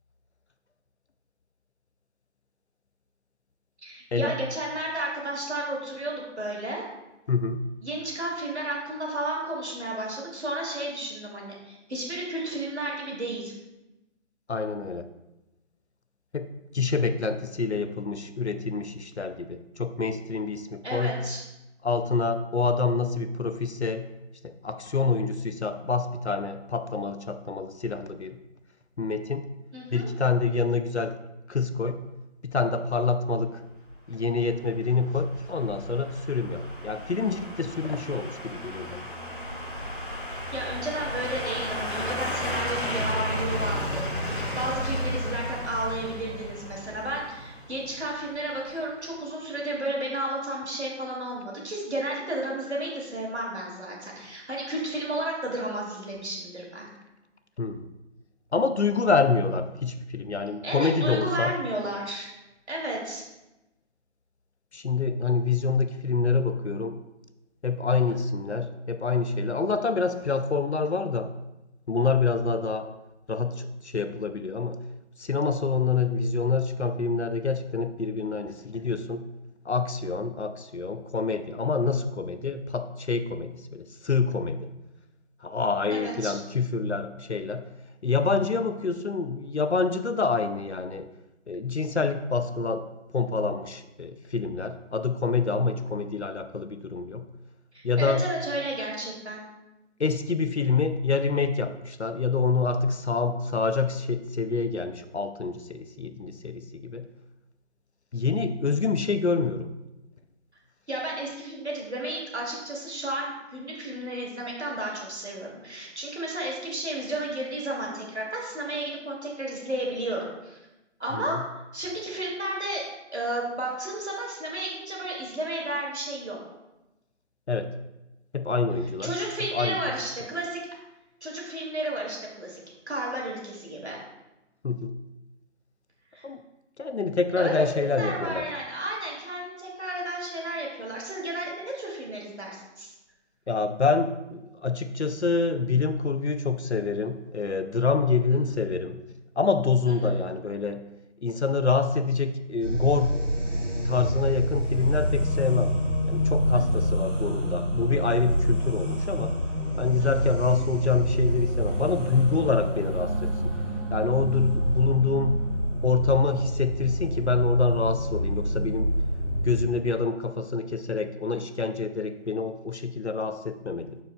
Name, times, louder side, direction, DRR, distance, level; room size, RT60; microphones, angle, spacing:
voice 1, 3.8-6.8 7.8-13.5 20.8-21.4 29.7-30.1 40.5-56.9 60.6-62.3 62.7-63.2 67.9-68.0 85.9-86.3 97.7-99.4 110.9-120.6 121.0-121.4 121.7-122.8 123.1-126.4 129.0-130.6 131.2-132.6 132.9-134.0 136.1-136.3 137.4-142.9 148.3-148.4 149.9-150.1 154.8-155.0 156.5-156.7 160.0-160.1, right 1 dB, 60° right, -2 dB, 2.1 m, -32 dB
voice 2, 7.3-7.7 14.5-15.1 16.3-21.2 21.8-24.1 24.4-28.4 29.0-29.5 29.9-31.2 31.5-32.0 32.4-33.6 34.1-39.1 57.6-57.9 58.5-61.6 64.7-67.0 67.6-71.4 71.9-72.9 73.3-74.8 75.2-79.3 79.7-84.7 85.4-87.7 88.0-91.1 91.5-92.9 93.1-97.3 97.8-98.2 100.0-107.1 108.1-109.7 121.1-121.4 127.5-127.8 128.3-129.2 129.5-129.8 134.6-135.0 136.2-136.4 136.8-138.5 143.5-149.0 149.4-150.9 151.2-153.3 153.8-159.4 159.8-163.5 163.9-165.5 165.8-169.0 169.4-174.0, left 4 dB, 65° left, 10 dB, 0.5 m, -27 dB
sound 1, 33.9-48.8 49.1-49.2, equal, 45° left, 0.9 m, -33 dB
sound 2, 152.6-169.6, equal, 80° right, 2.1 m, -27 dB
12.0 x 4.6 x 2.2 m, 0.98 s
figure-of-eight pair, 170°, 37 cm